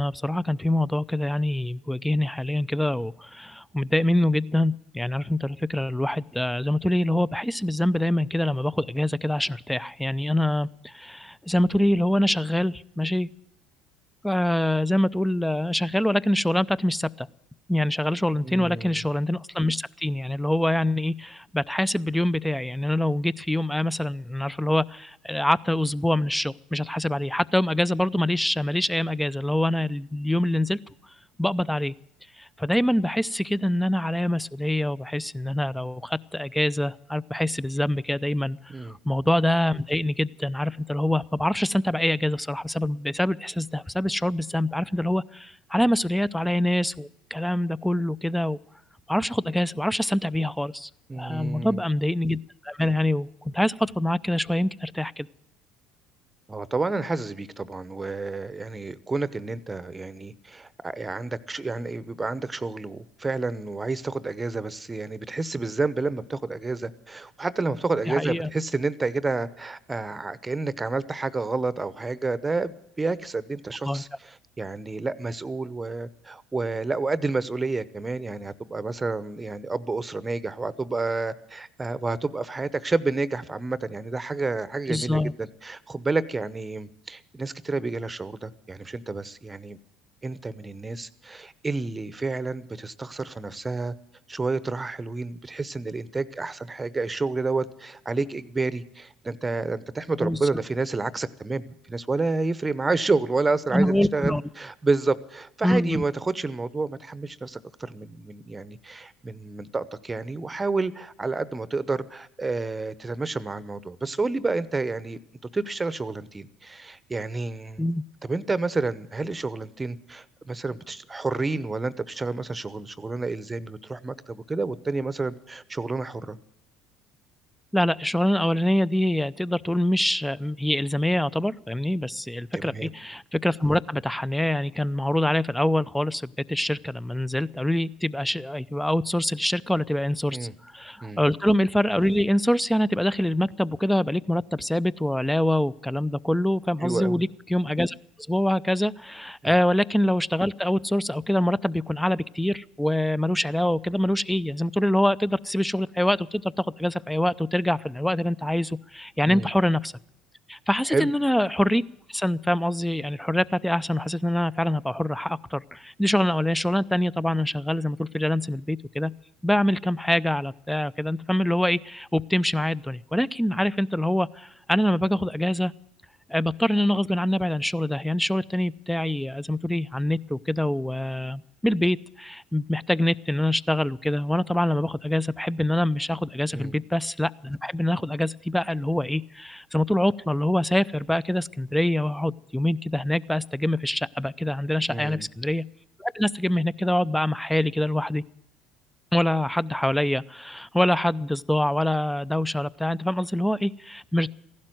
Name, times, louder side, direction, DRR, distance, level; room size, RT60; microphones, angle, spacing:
voice 1, 0.0-13.3 14.2-17.3 17.7-30.8 31.4-31.9 32.4-48.6 49.1-50.9 51.2-52.4 52.6-55.3 68.1-68.5 73.8-74.0 84.9-85.3 100.2-100.4 103.7-104.4 105.6-106.0 117.8-118.0 127.7-140.5 140.7-147.9 148.3-159.9 160.5-161.8 162.1-169.1 169.4-175.7 176.3-195.6 196.0-198.2 199.1-204.3, left 1 dB, 5° left, 19 dB, 0.5 m, -25 dB
voice 2, 18.4-19.0 38.7-39.0 51.1-51.8 56.5-89.8 90.2-93.9 94.3-115.2 115.5-117.9 118.2-126.4 132.5-132.9 140.3-140.5 141.0-141.2 146.8-147.2 149.4-149.5 159.3-159.5 160.9-161.1 186.5-186.7 194.9-195.3, right 3 dB, 20° right, 16 dB, 0.9 m, -29 dB
15.5 x 12.0 x 7.8 m, 0.78 s
hypercardioid pair, 75°, 0 cm